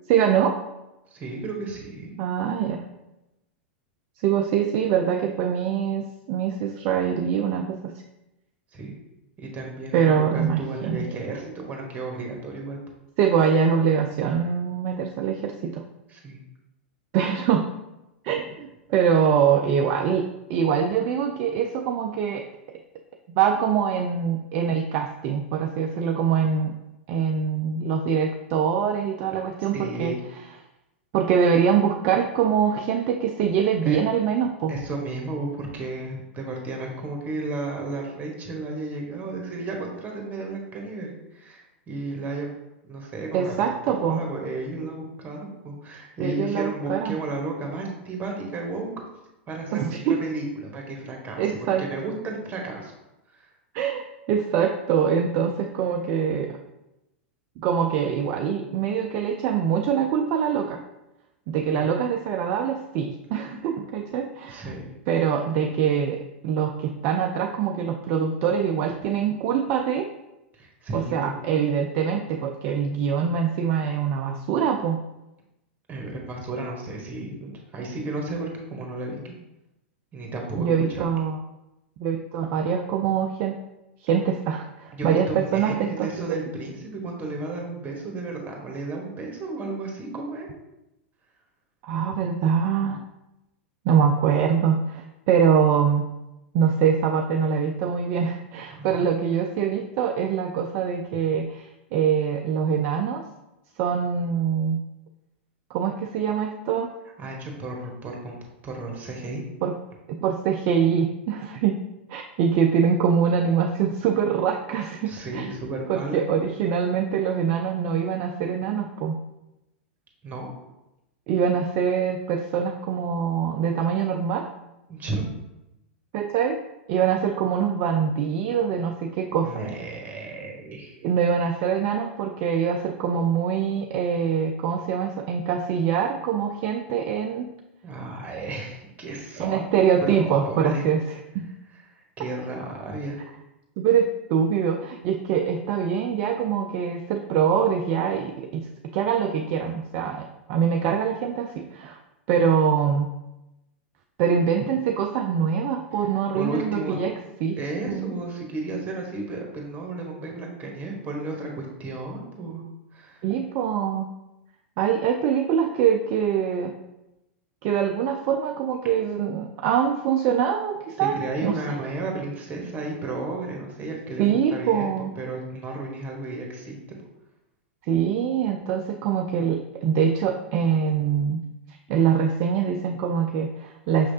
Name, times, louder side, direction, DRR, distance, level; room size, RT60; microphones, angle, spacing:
voice 1, 0.1-0.6 2.2-2.8 4.2-7.9 9.9-11.1 13.2-15.8 17.1-17.7 18.2-22.8 23.3-26.7 27.1-30.1 31.1-34.7 43.3-44.2 46.2-47.1 49.7-50.2 51.4-51.9 53.7-56.6 57.6-60.8 61.5-64.7 65.1-70.1 70.9-75.0 80.6-81.4 82.0-83.6 84.0-86.1 91.8-93.0 93.9-96.1 96.5-103.3 103.8-104.8 105.7-106.9 109.6-109.7 110.2-111.8 112.1-115.5 115.9-119.2 121.3-124.5 126.1-126.6 126.9-129.5 131.0-137.5 139.4-141.0 141.3-141.5 143.8-152.0 152.3-153.1 154.2-157.1 157.4-157.6 157.9-158.1 163.2-164.1 164.8-166.7 167.6-171.6 174.2-175.1 177.8-181.4 181.9-184.1, right 7 dB, 45° right, 4 dB, 0.3 m, -24 dB
voice 2, 1.1-2.1 8.7-8.9 9.4-12.8 16.1-16.4 29.7-30.2 33.8-34.0 34.7-42.5 42.8-48.9 49.5-52.9 53.3-53.5 61.7-61.9 64.5-64.9 70.5-71.4 75.9-79.3 80.1-81.1 85.0-90.5 98.7-99.0 107.2-108.4 108.6-109.4 115.0-116.2 120.2-120.5 124.9-125.3 129.4-131.0 137.8-139.7 140.1-140.8 141.9-143.2 156.3-157.0 157.6-162.6 162.9-163.2 171.0-174.9 175.2-176.8, right 2 dB, 25° right, 1 dB, 1.2 m, -33 dB
5.8 x 3.1 x 2.7 m, 0.93 s
hypercardioid pair, 100°, 6 cm